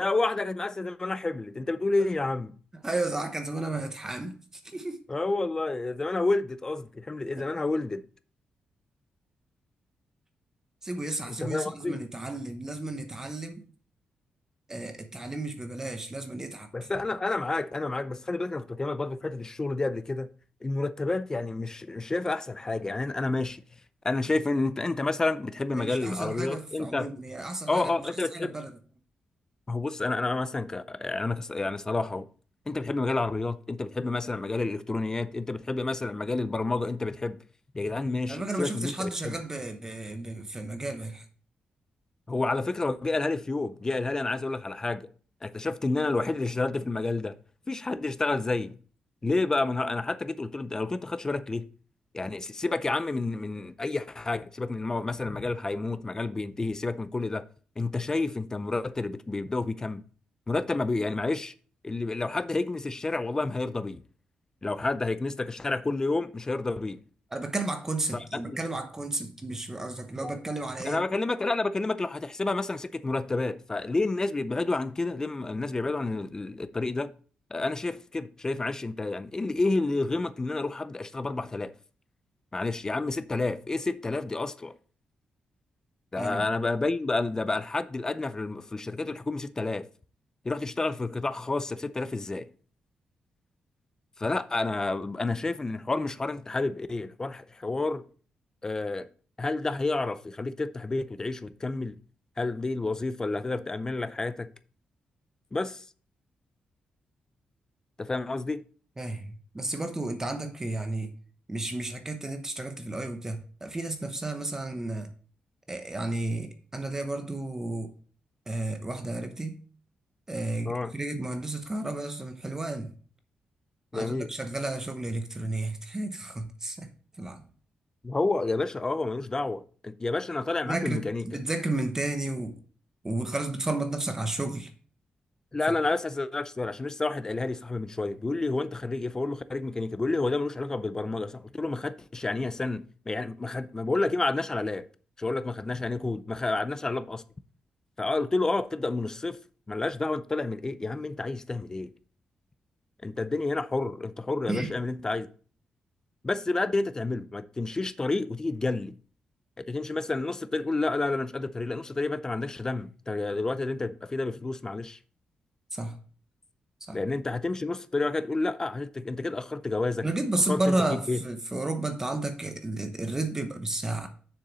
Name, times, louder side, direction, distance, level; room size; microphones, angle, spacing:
voice 1, 0.0-2.6 5.1-8.0 11.3-12.0 16.7-20.3 20.6-23.6 24.0-27.1 27.7-28.5 29.7-32.3 32.7-37.4 37.7-39.4 42.3-45.1 45.4-47.3 47.7-48.8 49.2-51.7 52.1-57.5 57.8-60.0 60.5-61.5 61.8-64.0 64.6-67.0 68.1-68.6 70.8-77.1 77.5-81.7 82.5-84.7 86.1-89.9 90.4-92.5 94.2-98.0 98.6-99.1 99.4-102.0 102.4-104.5 105.5-105.8 108.0-108.6 120.7-120.9 123.9-124.3 128.0-131.2 135.5-144.8 145.2-147.2 148.0-149.4 149.7-151.9 153.0-155.3 156.2-158.9 159.6-165.0 166.9-170.1 170.5-170.7 171.1-171.2, left 3 dB, 20° left, 0.5 m, -30 dB
voice 2, 2.8-5.0 10.8-13.6 14.7-16.7 25.8-27.9 28.3-28.7 38.3-41.2 67.3-71.0 86.2-86.5 109.0-111.1 111.5-115.1 115.7-117.9 118.5-119.6 120.3-122.9 123.9-126.9 127.2-127.4 130.6-132.5 133.0-134.7 154.5-154.7 165.7-165.9 166.8-167.0 170.0-174.1, right 2 dB, 15° right, 0.9 m, -32 dB
7.1 x 6.5 x 4.0 m
wide cardioid pair, 125°, 3 cm